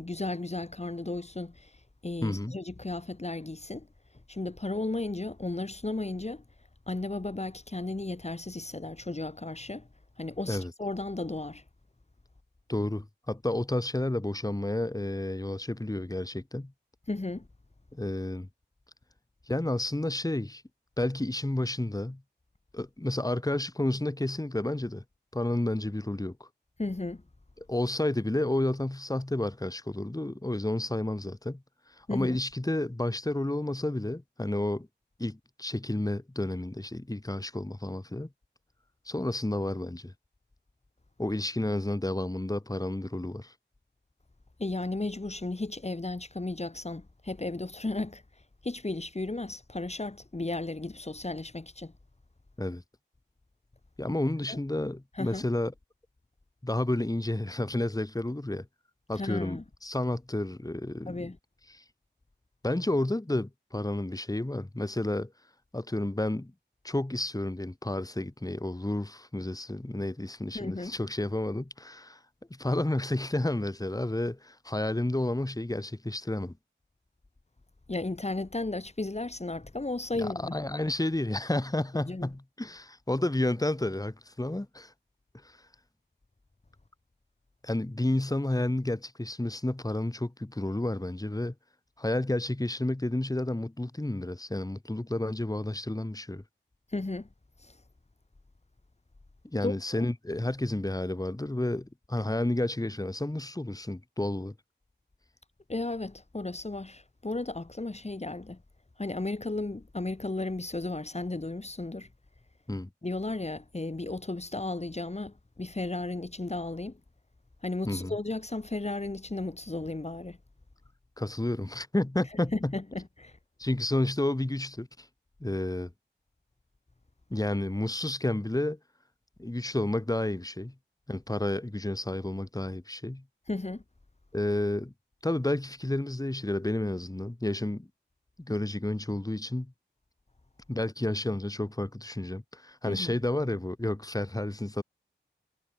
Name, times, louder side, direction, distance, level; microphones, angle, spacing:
voice 1, 0.0-1.8 2.0-3.9 4.3-6.4 6.9-9.9 10.2-11.6 17.1-17.5 26.8-27.2 32.1-32.4 44.6-48.2 48.6-51.9 54.5-54.6 55.1-55.5 59.1-59.6 61.1-61.4 70.5-70.9 77.9-80.5 82.1-82.3 96.9-97.3 97.6-97.8 99.6-100.1 105.7-108.6 109.0-112.1 113.0-117.0 117.6-120.4 122.5-123.4 133.5-133.8 142.9-143.2, left 2 dB, 35° left, 2.3 m, -34 dB
voice 2, 2.2-2.6 10.5-10.7 12.7-16.7 17.9-18.5 19.5-20.6 21.0-22.2 22.7-25.0 25.3-26.5 27.6-31.6 31.9-34.9 35.2-38.3 39.1-40.1 41.2-43.5 52.6-52.8 54.0-55.7 56.6-58.7 59.1-61.3 61.7-61.8 62.6-65.3 65.7-66.5 66.8-72.2 72.6-76.5 80.2-84.9 85.4-85.6 87.6-91.5 92.0-96.4 99.4-104.5 112.7-112.9 117.8-118.1 121.2-122.7 123.6-125.1 125.4-125.9 127.3-128.8 129.4-130.7 131.1-133.2 134.3-134.9 135.2-137.9 138.4-139.7 140.7-144.8, left 1 dB, 20° left, 2.4 m, -31 dB
cardioid pair, 50°, 20 cm